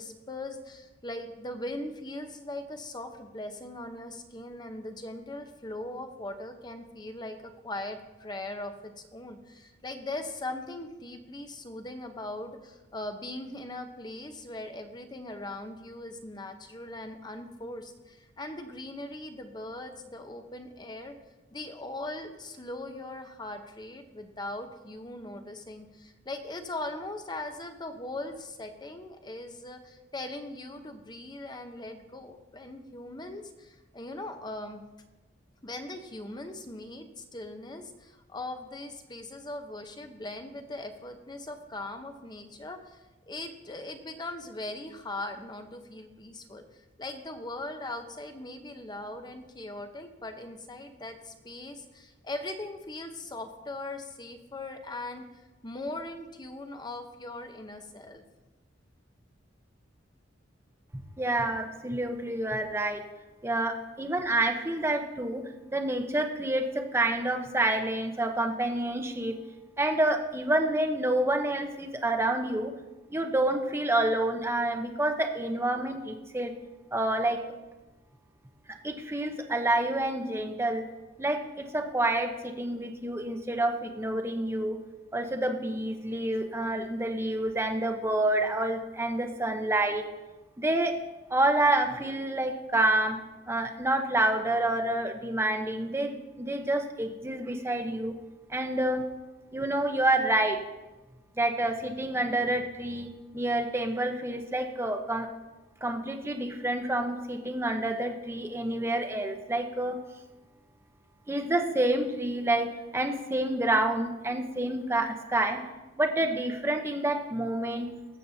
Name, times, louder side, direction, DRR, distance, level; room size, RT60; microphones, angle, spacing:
voice 1, 0.0-21.1 21.5-34.8 35.6-46.6 47.0-58.2, left 2 dB, 20° left, 6 dB, 0.8 m, -40 dB
voice 2, 61.2-63.0 63.4-65.4 65.7-69.4 69.8-72.7 73.1-76.5 76.9-77.4 78.8-80.8 81.2-84.8 85.1-90.0 90.6-90.9 91.3-93.2 93.5-98.1 98.5-99.0 99.5-100.6 101.4-103.1 103.3-105.3 105.8-110.0 111.3-112.7 112.9-115.6 116.0-117.9, right 1 dB, 15° right, 5 dB, 0.9 m, -28 dB
21.5 x 7.3 x 2.8 m, 1.1 s
head